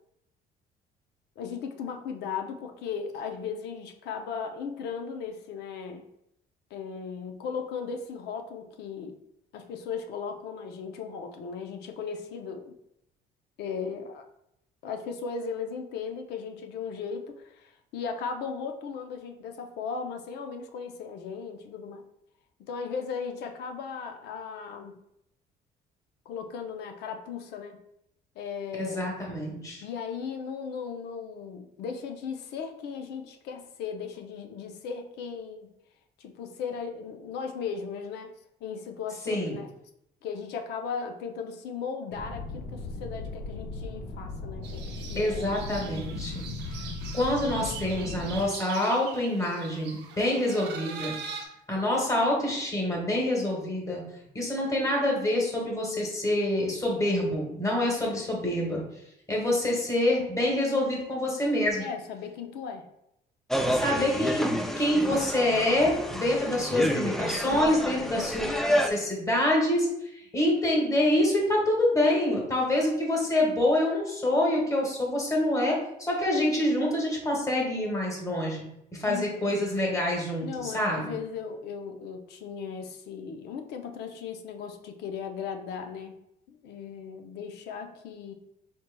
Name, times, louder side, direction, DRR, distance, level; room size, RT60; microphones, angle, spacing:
voice 1, 1.4-6.1 6.7-9.2 9.5-12.7 13.6-14.2 14.8-22.0 22.7-25.0 26.3-27.8 28.4-29.1 29.8-35.7 36.2-38.3 38.6-39.7 40.2-45.5 61.8-62.9 63.7-64.4 68.0-68.3 79.0-79.6 80.4-86.2 86.5-88.3, left 6 dB, 80° left, 5 dB, 0.7 m, -37 dB
voice 2, 28.7-29.8 39.3-39.6 45.2-46.5 47.1-51.1 51.7-54.0 54.4-58.8 59.3-61.9 63.7-64.5 64.8-78.6 78.9-81.1, left 1 dB, 20° left, -2 dB, 1.6 m, -26 dB
sound 1, 42.1-48.4, left 3 dB, 55° left, 0.9 m, -37 dB
sound 2, 44.6-51.5, right 6 dB, 80° right, 0.8 m, -42 dB
sound 3, 63.5-68.9, equal, ahead, 0.4 m, -29 dB
4.4 x 4.4 x 2.2 m, 0.80 s
cardioid pair, 110°, 17 cm